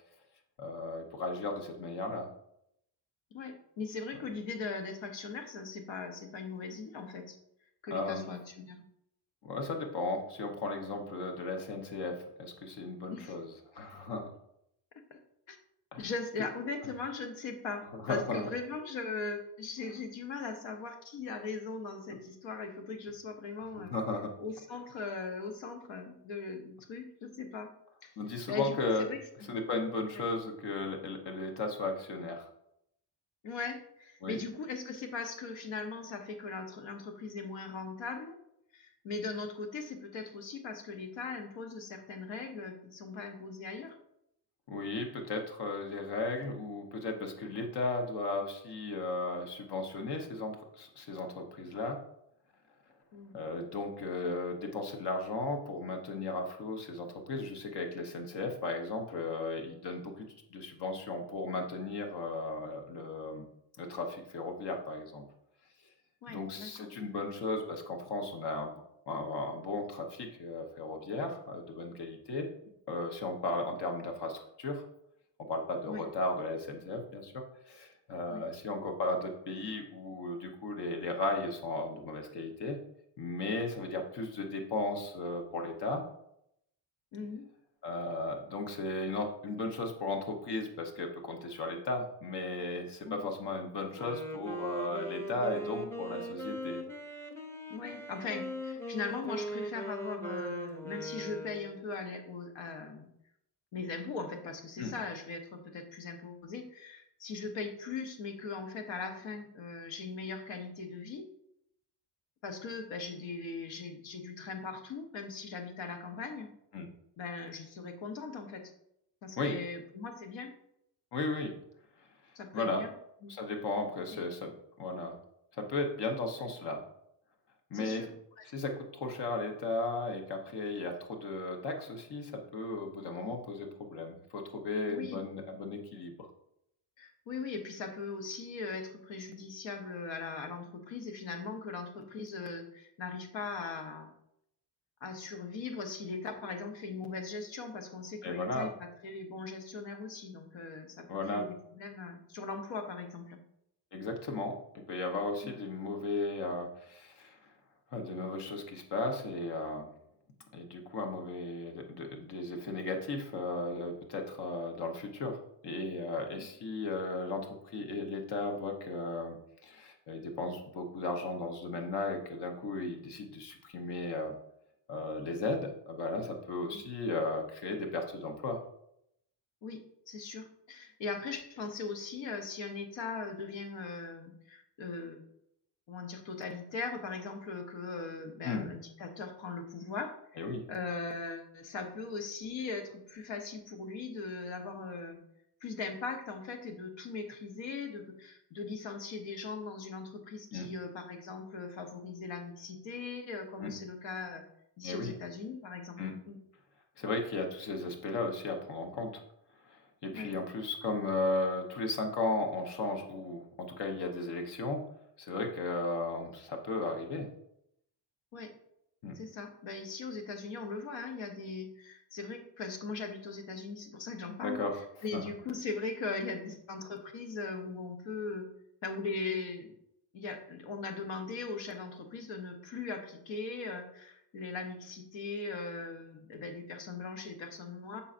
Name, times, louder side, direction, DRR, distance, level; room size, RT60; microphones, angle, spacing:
voice 1, 0.6-2.3 7.9-8.3 9.4-14.3 15.9-16.0 17.9-18.4 23.7-24.3 28.2-29.0 29.5-32.5 34.2-34.4 44.7-52.0 53.3-63.4 63.8-65.2 66.3-68.7 69.1-72.5 72.9-74.8 75.5-82.8 83.2-86.0 87.8-96.8 104.8-104.9 116.7-116.9 119.4-119.6 121.1-121.5 122.5-122.8 123.3-124.5 124.8-125.2 125.6-126.8 127.7-128.1 128.4-136.3 148.2-148.7 151.1-151.5 153.9-154.6 154.9-157.4 157.9-159.9 160.5-165.4 165.6-169.4 169.6-174.3 174.9-178.6 188.4-188.7 190.4-190.6 200.5-200.7 203.6-203.7 204.8-205.1 206.0-206.1 207.0-209.2 209.7-214.8 215.2-217.3 219.0-219.1 224.4-224.8 225.1-225.2, left 2 dB, 60° left, 4 dB, 1.1 m, -35 dB
voice 2, 3.3-7.4 7.8-8.8 13.1-13.3 15.1-15.2 15.5-15.6 16.0-23.9 24.4-27.7 28.0-28.1 28.5-29.5 30.1-30.2 33.4-38.4 38.7-44.0 53.1-53.4 66.2-66.9 67.1-67.2 75.9-76.0 78.3-78.5 87.1-87.5 93.0-93.2 97.7-103.1 103.7-111.3 112.4-116.5 117.2-118.7 119.2-120.5 122.3-122.9 123.2-123.3 124.1-124.2 127.7-128.1 128.4-128.5 134.9-135.2 137.0-144.1 145.0-148.7 149.0-153.4 155.4-155.5 176.7-176.8 179.6-179.8 180.1-185.3 185.9-195.2 195.6-204.4 204.8-206.0 206.3-206.4 210.1-210.3 218.3-218.5 219.1-224.6 225.0-228.5 228.8-229.7 230.1-238.0, left 4 dB, 85° left, 5 dB, 0.9 m, -40 dB
Wind instrument woodwind instrument, 93.8-101.8, equal, 5° left, 0.6 m, -40 dB
6.9 x 5.5 x 2.5 m, 0.76 s
cardioid pair, 125°, 45 cm